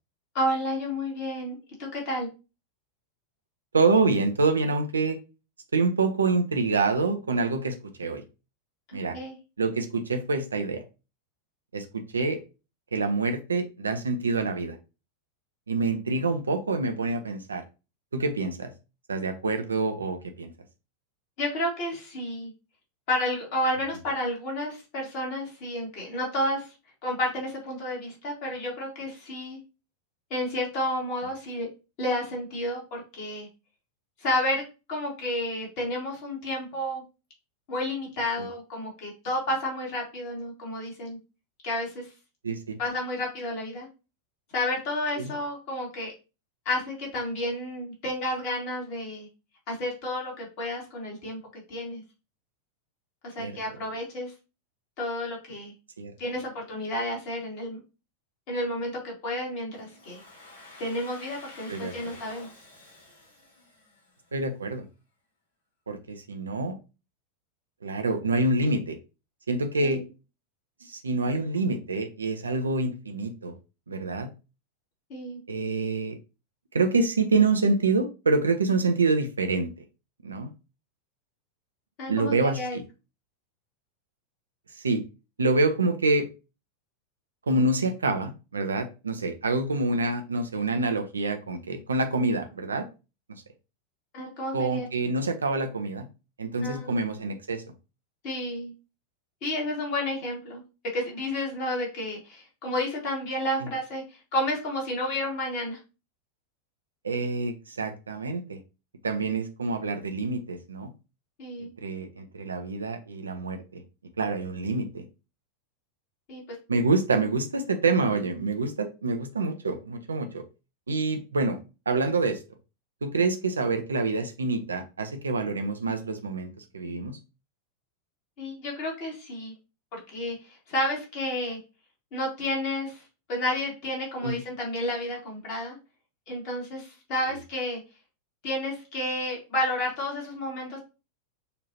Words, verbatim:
Hola, yo muy bien. ¿Y tú qué tal? Todo bien, todo bien, aunque estoy un poco intrigado con algo que escuché hoy. Mira, Okey. lo que escuché fue esta idea. Escuché que la muerte da sentido a la vida y me intriga un poco y me pone a pensar. ¿Tú qué piensas? ¿Estás de acuerdo o qué piensas? Yo creo que sí, para al o al menos para algunas personas sí, aunque no todas comparten ese punto de vista, pero yo creo que sí, en cierto modo, sí le da sentido, porque saber como que tenemos un tiempo muy Sí, limitado, como que todo pasa muy rápido, ¿no? Como dicen, que a veces sí, sí, pasa muy rápido la vida. Saber todo sí, eso como que hace que también tengas ganas de hacer todo lo que puedas con el tiempo que tienes. O sea, que cierto, aproveches todo lo que cierto. tienes oportunidad de hacer en el en el momento que puedes, mientras que tenemos vida, porque Estoy de después ya no acuerdo. sabemos. Estoy de acuerdo, porque si no, claro, no hay un límite. Siento que Sí, si no hay un límite y es algo infinito, ¿verdad? sí, Eh, Creo que sí tiene un sentido, pero creo que es un sentido diferente, ¿no? ah, Lo ¿cómo veo sería así. eso? Sí, lo veo como que, como no se acaba, ¿verdad? No sé, hago como una, no sé, una analogía con que, con la comida, ¿verdad? No sé, Ah, ¿cómo con sería eso? que no se acaba la comida, entonces Ah, comemos en exceso. sí. Sí, ese es un buen ejemplo, de que si dices, ¿no? De que, como dice también la Sí. frase: "Comes como si no hubiera un mañana". Exactamente. Y también es como hablar de límites, ¿no? Sí, Entre, entre la vida y la muerte. Y claro, hay un límite. sí, pues Me gusta, me gusta este tema, oye, me gusta, me gusta mucho, mucho, mucho. Y bueno, hablando de esto, ¿tú crees que saber que la vida es finita hace que valoremos más los momentos que vivimos? sí, yo creo que sí, porque sabes que no tienes, pues nadie tiene, como Mm, dicen también, la vida comprada. Entonces, sabes sí, que tienes que valorar todos esos momentos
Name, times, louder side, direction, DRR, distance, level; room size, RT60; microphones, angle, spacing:
voice 1, 0.3-2.3 9.1-9.4 21.4-22.5 23.1-26.7 27.0-29.6 30.3-31.7 32.0-33.5 34.2-34.6 34.9-37.0 37.7-41.2 41.6-42.1 42.8-43.9 44.5-46.1 46.7-49.3 49.7-52.0 53.2-54.3 55.0-55.7 56.2-57.8 58.5-60.2 60.8-62.5 69.8-70.0 75.1-75.4 82.0-82.8 94.1-94.8 96.6-97.0 98.2-98.7 99.4-100.6 100.9-105.8 111.4-111.7 116.3-116.4 128.4-129.5 129.9-131.6 132.1-133.0 133.3-135.8 136.3-137.8 138.4-140.8, left 1 dB, 45° left, -1 dB, 2.2 m, -31 dB
voice 2, 3.7-5.2 5.7-8.2 8.9-9.2 9.6-10.8 11.7-12.4 12.9-14.8 15.7-17.6 18.1-18.7 19.1-20.5 42.4-42.8 45.2-45.3 53.4-53.5 56.0-56.1 61.7-61.9 64.3-64.8 65.9-66.7 67.8-69.0 69.5-70.0 70.8-73.5 73.9-74.3 75.5-76.2 76.7-79.7 80.2-80.5 82.1-82.8 84.8-85.0 85.4-86.3 87.5-92.8 94.5-96.0 96.4-97.6 107.0-108.6 109.0-110.9 111.8-113.8 114.2-115.0 116.7-120.4 120.9-121.6 121.9-122.4 123.0-127.1 134.2-134.4, right 3 dB, 75° right, 7 dB, 0.6 m, -26 dB
Domestic sounds home sounds, 59.7-64.5, left 2 dB, 70° left, 2.4 m, -50 dB
6.7 x 2.8 x 2.8 m, 0.30 s
figure-of-eight pair, 90°, 0 cm